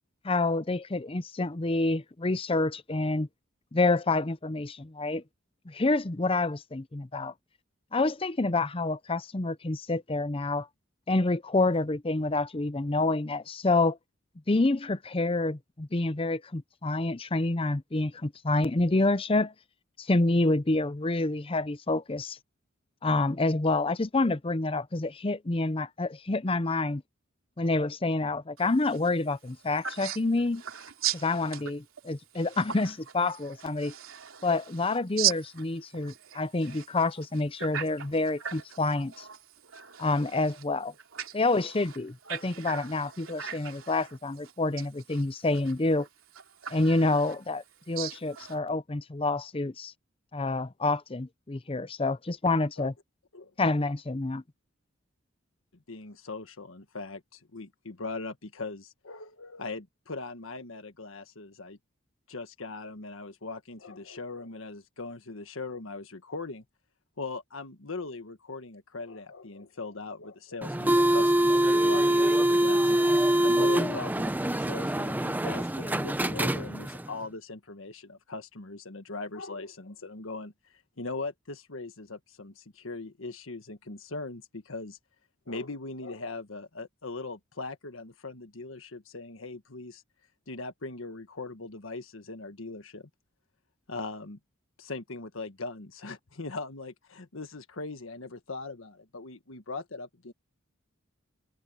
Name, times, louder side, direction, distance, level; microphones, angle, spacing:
voice 1, 0.2-3.3 3.7-5.2 5.7-7.3 7.9-10.7 11.1-14.0 14.5-19.5 20.0-22.4 23.0-27.0 27.6-30.6 31.2-31.8 32.1-33.9 34.4-39.3 40.0-40.9 41.3-42.2 42.4-46.1 46.7-49.9 50.3-52.9 53.6-54.4, left 2 dB, 25° left, 0.7 m, -28 dB
voice 2, 29.8-31.7 32.3-32.9 33.4-35.6 35.9-36.9 37.6-38.1 38.4-38.8 39.1-40.6 41.1-42.0 42.2-44.1 44.8-44.9 45.1-45.2 46.6-47.4 47.9-48.6, right 10 dB, 85° right, 3.2 m, -37 dB
voice 3, 55.9-61.8 62.3-66.6 67.2-72.9 73.4-85.0 85.5-90.0 90.5-93.1 93.9-94.4 94.8-100.3, left 3 dB, 80° left, 1.5 m, -40 dB
sound 1, 70.6-77.1, right 1 dB, 10° right, 0.6 m, -24 dB
head